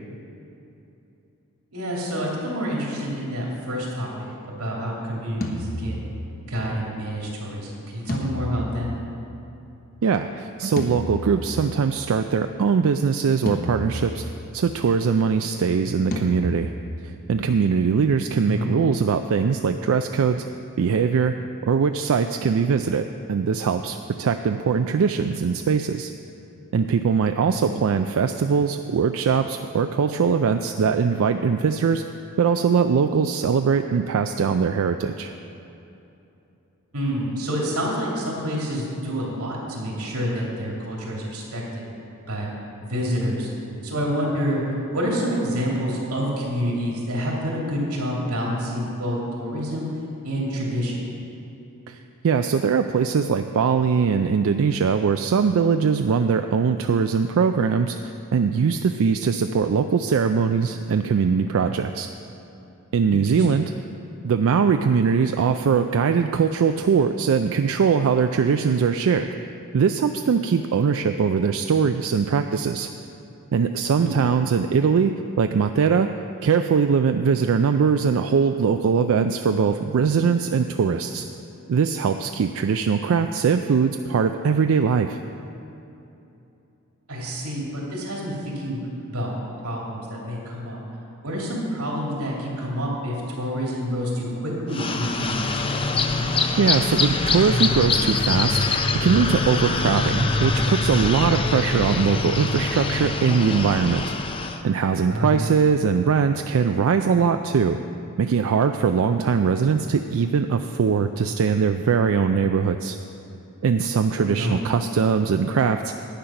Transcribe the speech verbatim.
Yeah, so I think I'm more interested in that first topic about how communities get guide and manage tourism. Can you tell me more about that? Yeah, so local groups sometimes start their own businesses or partnerships so tourism money stays in the community. And community leaders can make rules about things like dress codes, behavior, or which sites can be visited, and this helps protect important traditions and spaces. And people might also plan festivals, workshops, or cultural events that invite in visitors but also let locals celebrate and pass down their heritage. Mm, so it sounds like some places do a lot to make sure that their culture is respected by visitors. So I wonder, what are some examples of communities that have done a good job balancing both tourism and tradition? Yeah, so there are places like Bali and Indonesia where some villages run their own tourism programs and use the fees to support local ceremonies and community projects. In New Interesting. Zealand, the Maori communities offer guided cultural tours and control how their traditions are shared. This helps them keep ownership over their stories and practices. And some towns in Italy, like Matera, carefully limit visitor numbers and hold local events for both residents and tourists. This helps keep traditional crafts and foods part of everyday life. I see, but this has me thinking about problems that may come up. What are some problems that can come up if tourism grows too quickly in communities? Yeah, so when tourism grows too fast, it can lead to overcrowding, which puts a lot of pressure on local infrastructure and the environment. And housing prices and rent can rise a lot too, making it hard for longtime residents to even afford to stay in their very own neighborhoods. And some traditional customs and crafts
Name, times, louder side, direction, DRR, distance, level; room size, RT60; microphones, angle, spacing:
voice 1, 1.7-6.0 6.5-8.9 18.5-18.7 36.9-41.8 42.3-42.5 42.8-43.5 43.8-49.9 50.2-51.0 63.1-63.4 74.0-74.2 87.1-88.8 89.1-89.3 89.6-90.8 91.2-95.6 105.1-105.4 114.2-114.5, equal, 80° right, -3 dB, 2.8 m, -28 dB
sound 1, 5.4-6.6 8.1-9.6 10.8-12.0 13.5-14.7 16.1-17.2, equal, 40° left, 1.1 m, -31 dB
voice 2, 10.0-14.2 14.5-16.7 17.0-20.4 20.8-21.3 21.6-26.1 26.7-32.0 32.4-35.3 51.9-62.1 62.9-63.6 64.2-69.3 69.7-72.9 73.5-76.1 76.4-81.3 81.7-85.2 96.6-104.1 104.6-107.8 108.2-113.0 113.6-115.9, right 6 dB, 65° right, 7 dB, 0.4 m, -21 dB
sound 2, 94.7-104.6, left 3 dB, 25° left, 0.5 m, -24 dB
10.5 x 9.1 x 5.8 m, 2.9 s
head